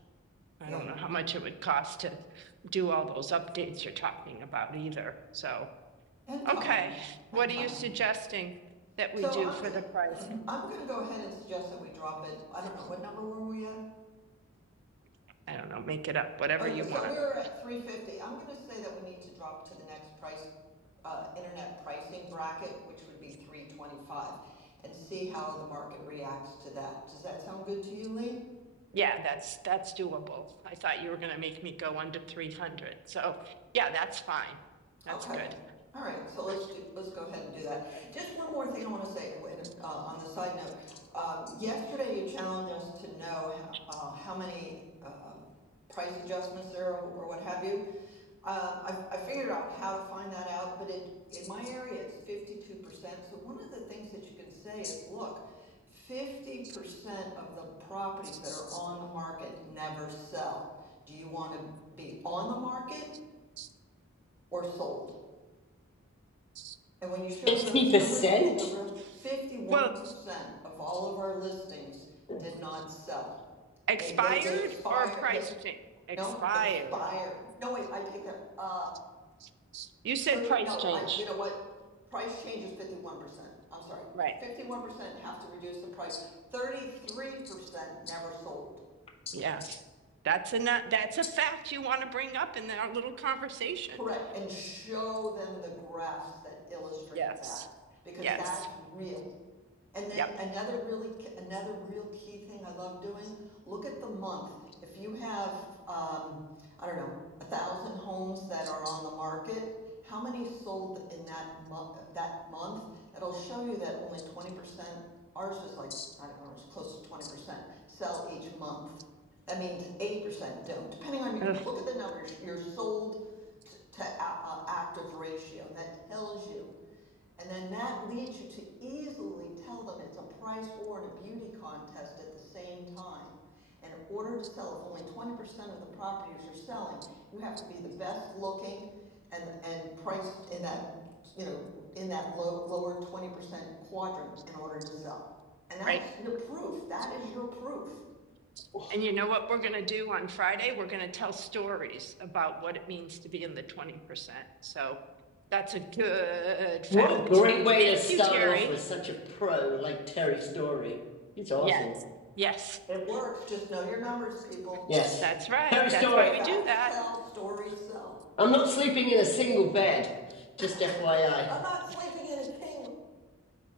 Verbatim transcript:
I don't know how much it would cost to do all those updates you're talking about either, so. Okay, what are you suggesting that we so do I'm for gonna, the price? I'm gonna go ahead and suggest that we drop it. I don't know, what number were we at? I don't know, make it up, whatever okay, you so want. So we're at three fifty. I'm gonna say that we need to drop to the next price, uh, internet pricing bracket, which would be three twenty-five, and see how the market reacts to that. Does that sound good to you, Lee? Yeah, that's that's doable. I thought you were gonna make me go under three hundred. So yeah, that's fine. That's okay. Good. All right, so let's do, let's go ahead and do that. Just one more thing I want to say uh, on the side note. Um, yesterday you challenged us to know uh, how many uh, price adjustments there are or what have you. Uh, I, I figured out how to find that out, but it, in my area it's fifty-two percent. So one of the things that you can say is, look, fifty percent of the properties that are on the market never sell. Do you want to be on the market or sold? And when you show fifty percent, fifty-one percent of all of our listings did not sell. Expired, expired or price change? Expired. No, expired. No, wait, I take that. Uh, you said no, price no, change. I, you know what? Price change is fifty-one percent. I'm sorry. Right. fifty-one percent have to reduce the price. thirty-three percent never sold. Yeah. That's a, that's a fact you want to bring up in our little conversation. Correct. And show them the graphs that illustrate yes. that. Because yes. that's real. And then yep. another really, another real key thing I love doing, look at the month. If you have, um, I don't know, a thousand homes that are on the market, how many sold in that month? That month, it'll show you that only twenty percent, ours is like, I don't know, it's close to twenty percent, sell each month. That means eighty percent don't. Depending on your, look at the numbers, your sold to uh, active ratio, that tells you. And then that leads you to easily tell them it's a price war and a beauty contest at the same time. And in order to sell, if only twenty percent of the properties you're selling, you have to be the best looking and, and priced in that, you know, in that low, lower twenty percent quadrant in order to sell. And that's right. your proof. That is your proof. And you know what we're going to do on Friday? We're going to tell stories about what it means to be in the twenty percent. So that's a good fact. What a great way to start off with such a pro like Terry Story. It's awesome. Yes. Yes. It works. Just know your numbers, people. Yes. That's right. Terry that's Story. Why we do that. Sell, stories sell. I'm not sleeping in a single bed. Just F Y I. I'm not sleeping in a king.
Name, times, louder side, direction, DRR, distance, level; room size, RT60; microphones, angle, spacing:
voice 1, 0.6-5.7 6.5-8.5 9.0-10.2 15.5-17.1 28.9-34.6 35.1-35.5 63.6-63.7 66.6-66.8 67.5-67.6 69.7-69.9 73.9-75.7 76.1-77.0 79.4-81.2 84.1-84.3 89.3-89.8 90.2-94.0 97.1-97.7 98.2-98.4 100.1-100.3 121.4-121.6 145.9-146.0 148.6-155.0 155.5-157.1 157.8-158.8 161.6-161.9 162.4-162.8 164.9-166.9, right 7 dB, 55° right, 12 dB, 0.3 m, -32 dB
voice 2, 6.3-6.9 7.3-7.7 9.2-9.8 10.1-13.8 16.6-20.5 21.0-28.4 35.1-35.5 35.9-45.4 45.9-51.0 51.3-61.6 61.9-63.1 64.5-65.2 67.0-68.9 69.2-69.9 70.2-72.1 72.4-73.4 74.0-75.4 76.1-76.4 76.6-78.9 80.3-81.5 82.1-84.1 84.4-88.7 94.0-97.6 98.0-99.3 99.9-104.5 104.8-107.1 107.4-109.6 110.0-115.0 115.3-115.9 116.2-118.8 119.5-123.2 123.6-126.7 127.4-138.9 139.3-140.8 141.2-145.2 145.7-148.0 162.9-164.8 166.4-166.6 166.9-168.2 170.6-171.2 171.5-172.9, equal, 10° right, -4 dB, 1.2 m, -39 dB
voice 3, 67.5-68.7 72.3-72.4 89.3-89.4 115.9-116.1 148.7-148.9 156.9-158.8 159.0-160.9 161.4-161.9 164.9-165.2 165.7-166.3 168.4-170.1 170.6-171.5, left 2 dB, 30° left, 2 dB, 0.6 m, -26 dB
5.3 x 3.4 x 5.6 m, 1.2 s
head